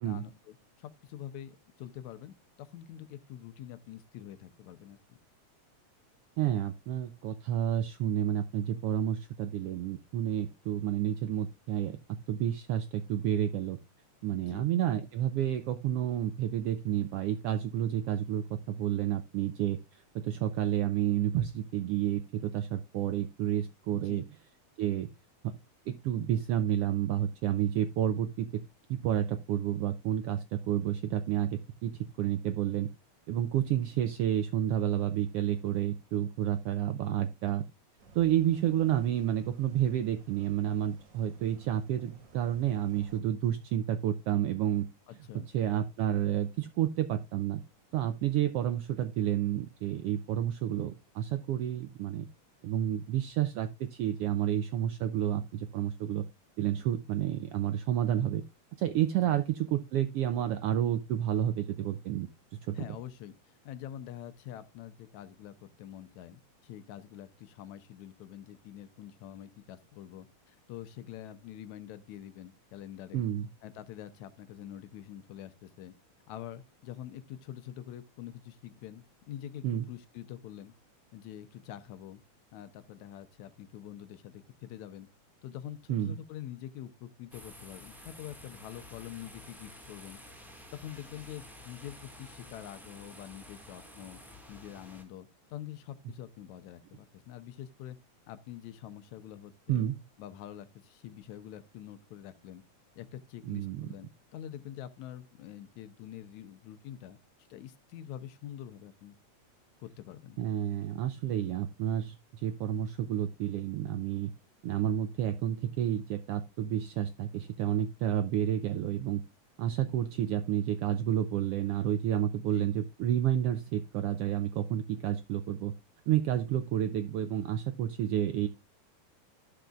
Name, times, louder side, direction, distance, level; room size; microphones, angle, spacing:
voice 1, 0.0-5.2 14.3-14.7 23.9-24.3 45.1-45.5 59.2-59.4 62.8-73.2 73.6-75.9 76.3-80.7 81.1-82.2 82.5-85.1 85.4-90.2 90.7-94.2 94.5-98.0 98.3-99.9 100.2-102.6 103.0-107.2 107.5-109.2 109.8-110.4 122.4-122.7, left 11 dB, 80° left, 2.1 m, -46 dB
voice 2, 6.4-12.0 12.3-13.8 14.2-24.2 24.8-25.1 25.4-25.6 25.9-28.5 28.9-32.9 33.3-37.6 38.1-44.9 45.5-47.6 47.9-52.3 52.6-56.2 56.6-58.4 58.8-62.3 62.7-62.8 73.1-73.5 79.6-79.8 85.9-86.1 99.7-100.0 103.5-103.9 110.4-114.3 114.6-119.2 119.6-125.7 126.1-128.5, right 11 dB, 85° right, 1.3 m, -30 dB
sound 1, 38.0-43.2, right 4 dB, 60° right, 2.3 m, -57 dB
field in september, 87.3-95.0, left 1 dB, ahead, 0.8 m, -51 dB
13.5 x 6.6 x 2.3 m
omnidirectional pair, 3.3 m